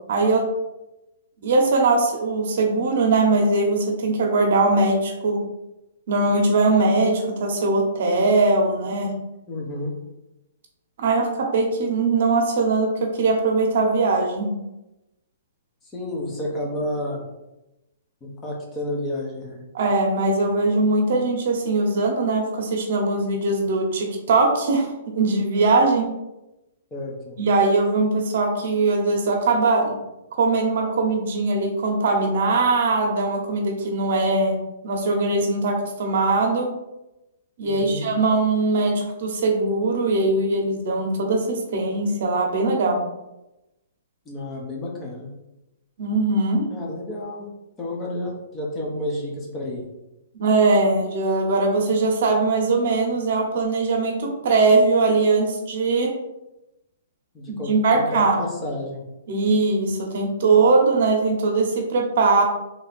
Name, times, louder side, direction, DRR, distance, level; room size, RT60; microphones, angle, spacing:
voice 1, 0.1-0.4 1.4-5.4 6.1-9.1 11.0-14.5 19.7-24.9 25.1-26.1 27.4-30.0 30.4-34.6 34.8-36.7 37.6-43.0 46.0-46.7 50.3-56.1 57.5-58.4 59.3-62.4, right 3 dB, 60° right, 2 dB, 1.0 m, -21 dB
voice 2, 9.5-9.9 15.9-17.3 18.2-19.6 26.9-27.4 37.6-38.1 44.3-45.3 46.7-47.5 47.8-49.9 57.3-59.0, left 1 dB, 15° left, -2 dB, 1.0 m, -30 dB
3.3 x 2.8 x 4.1 m, 0.96 s
hypercardioid pair, 150°, 0 cm